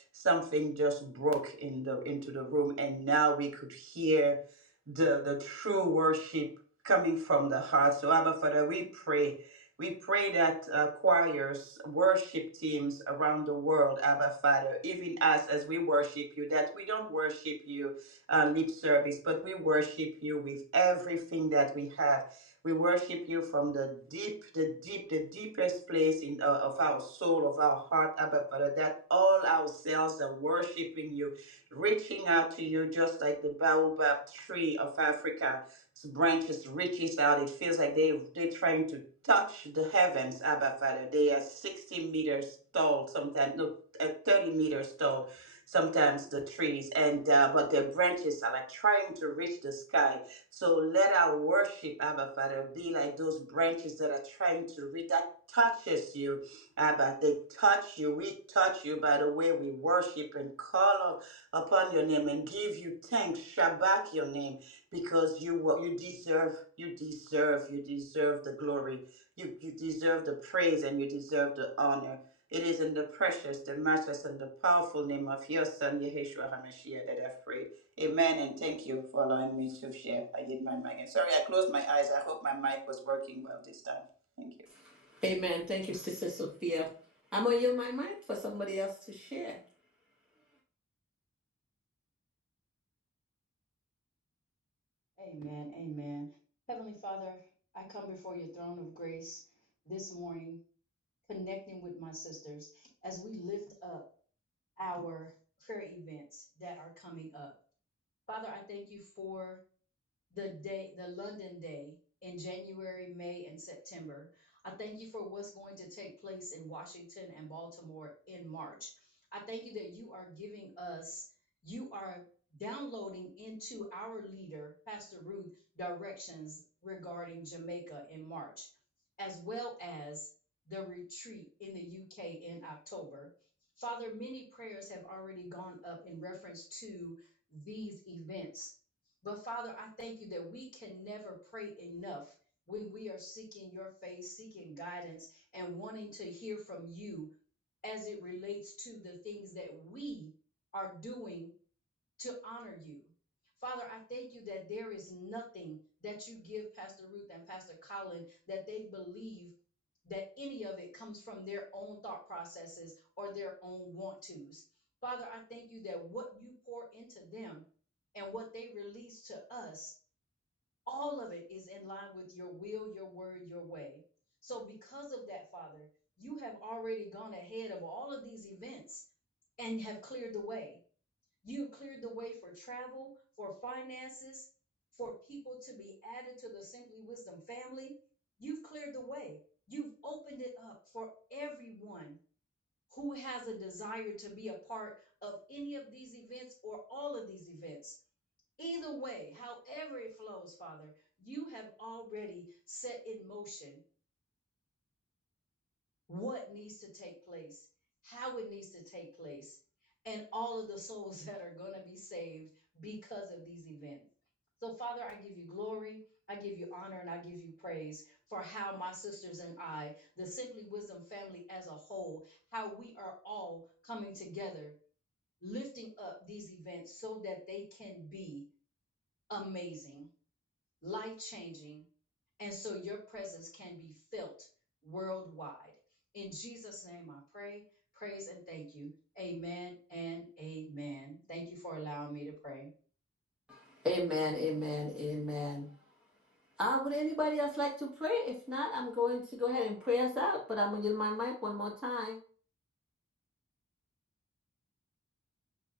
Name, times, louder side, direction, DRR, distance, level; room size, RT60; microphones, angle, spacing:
voice 1, 0.2-4.4 4.9-6.5 6.8-9.4 9.8-17.9 18.3-22.2 22.6-35.6 36.0-42.5 42.7-43.7 44.0-69.0 69.4-72.2 72.5-77.7 78.0-84.0 84.4-84.5, right 2 dB, 75° right, 5 dB, 0.8 m, -30 dB
voice 2, 84.7-86.9 87.3-89.6 243.5-245.7 246.6-252.2, left 2 dB, 5° right, -4 dB, 0.7 m, -34 dB
voice 3, 95.2-96.3 96.7-97.4 97.7-99.4 99.8-100.6 101.3-104.0 104.8-105.3 105.6-107.5 108.3-109.6 110.3-111.9 112.2-121.2 121.6-122.2 122.5-125.5 125.7-128.7 129.2-130.3 130.7-133.3 133.8-138.7 139.2-142.3 142.7-147.3 147.8-150.3 150.7-151.5 152.2-153.0 153.6-159.5 160.0-164.6 165.0-167.6 168.1-169.9 170.9-174.0 174.4-175.9 176.2-179.0 179.6-180.8 181.4-183.1 183.4-184.4 184.9-187.9 188.4-189.4 189.7-192.2 192.9-197.9 198.6-200.9 201.2-203.8 206.1-207.6 208.0-209.6 210.0-212.5 212.7-214.0 214.6-216.0 216.3-224.7 225.4-228.4 229.3-230.1 230.8-231.8 232.4-234.3 234.8-235.7 236.1-237.6 237.9-242.7, equal, 40° left, -3 dB, 1.3 m, -44 dB
6.1 x 2.5 x 2.6 m, 0.42 s
head